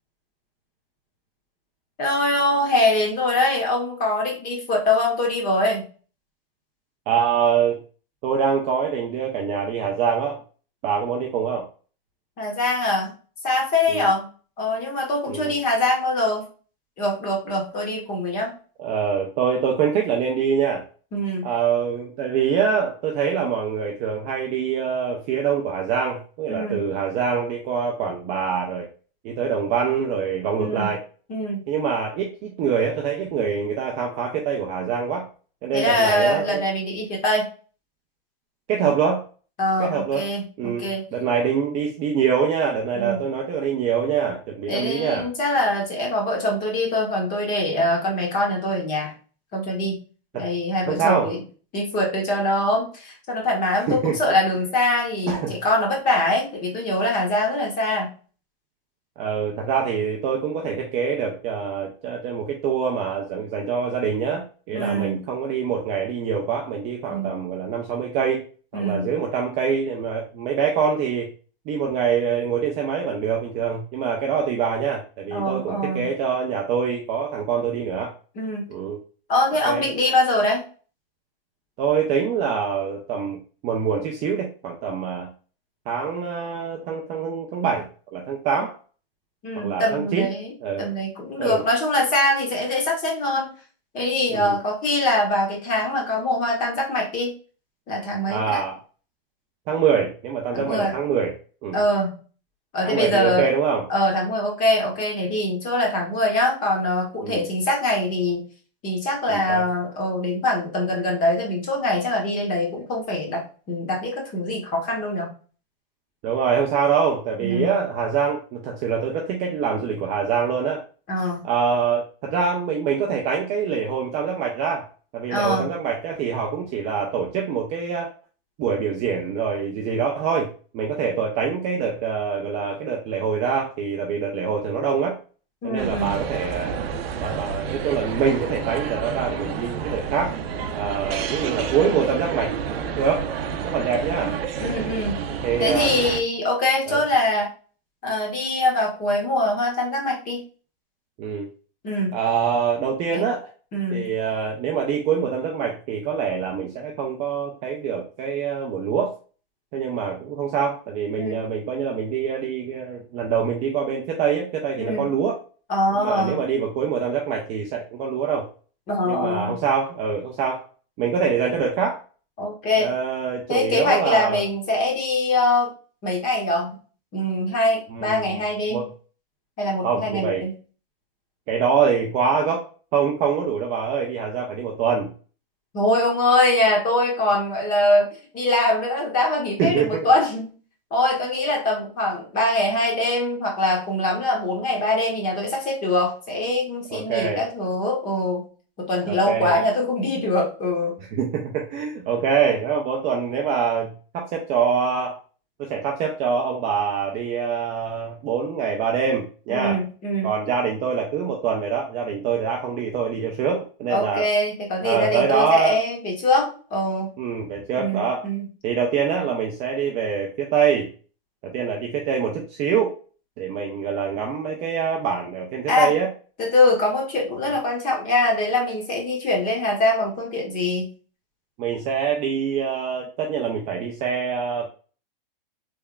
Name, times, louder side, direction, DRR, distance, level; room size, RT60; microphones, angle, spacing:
voice 1, 2.0-5.8 12.4-13.1 13.4-14.3 14.6-16.4 17.0-18.5 21.1-21.4 26.5-26.8 30.6-30.9 31.3-31.6 35.7-37.5 39.6-41.0 42.9-43.2 44.7-49.1 49.5-50.0 50.3-51.4 51.7-58.1 64.7-65.2 67.1-67.3 68.7-69.1 75.3-76.1 78.3-78.6 79.3-80.6 89.4-90.5 90.8-93.5 93.9-97.3 97.9-98.6 100.5-100.9 101.7-102.1 102.7-103.5 103.9-108.4 108.8-113.4 113.7-115.3 117.4-117.7 121.1-121.4 125.3-125.7 135.6-136.2 144.6-145.2 145.6-147.5 148.0-150.4 151.8-152.1 153.1-153.3 153.7-154.1 161.2-161.4 164.8-165.1 165.7-166.4 168.9-169.6 172.4-172.9 173.5-175.7 176.0-176.8 177.1-178.8 179.6-180.5 185.7-188.1 188.3-190.5 190.9-198.4 198.8-200.9 209.5-210.3 213.9-217.1 217.7-218.5 225.7-225.9 226.4-230.9, left 1 dB, 30° left, 0 dB, 1.3 m, -23 dB
voice 2, 7.1-7.8 8.2-10.4 10.8-11.7 13.9-14.1 15.3-15.5 18.8-20.8 21.4-28.9 29.2-31.0 31.7-35.3 35.6-36.6 38.7-39.2 39.8-40.3 40.6-45.3 50.3-50.5 50.9-51.3 53.9-54.4 55.3-55.6 59.2-68.4 68.7-71.3 71.7-78.1 78.7-79.0 79.7-79.9 81.8-85.3 85.9-88.8 89.6-90.3 90.6-90.9 91.4-91.6 94.3-94.6 98.3-98.8 99.7-101.3 101.6-101.8 102.8-103.9 107.2-107.5 109.3-109.6 116.2-120.8 121.4-124.9 125.1-128.1 128.6-130.5 130.7-135.2 135.6-136.9 137.2-140.4 140.7-142.6 142.9-143.3 143.6-144.4 145.4-145.9 146.9-147.0 151.2-151.5 152.1-153.4 153.9-159.1 159.7-165.4 165.9-168.5 169.1-170.6 171.0-172.0 172.8-174.4 177.9-178.4 178.7-178.9 179.8-180.4 181.5-182.6 182.9-185.1 189.6-190.1 196.9-197.4 199.1-199.6 201.0-205.2 205.6-209.8 210.2-214.3 214.8-215.8 217.2-218.2 218.6-220.9 221.4-222.9 223.4-226.1 231.6-234.7, right 7 dB, 25° right, 0 dB, 0.4 m, -24 dB
sound 1, 135.8-146.2, right 7 dB, 75° right, 0.5 m, -29 dB
3.4 x 3.4 x 2.2 m, 0.38 s
hypercardioid pair, 140°, 30 cm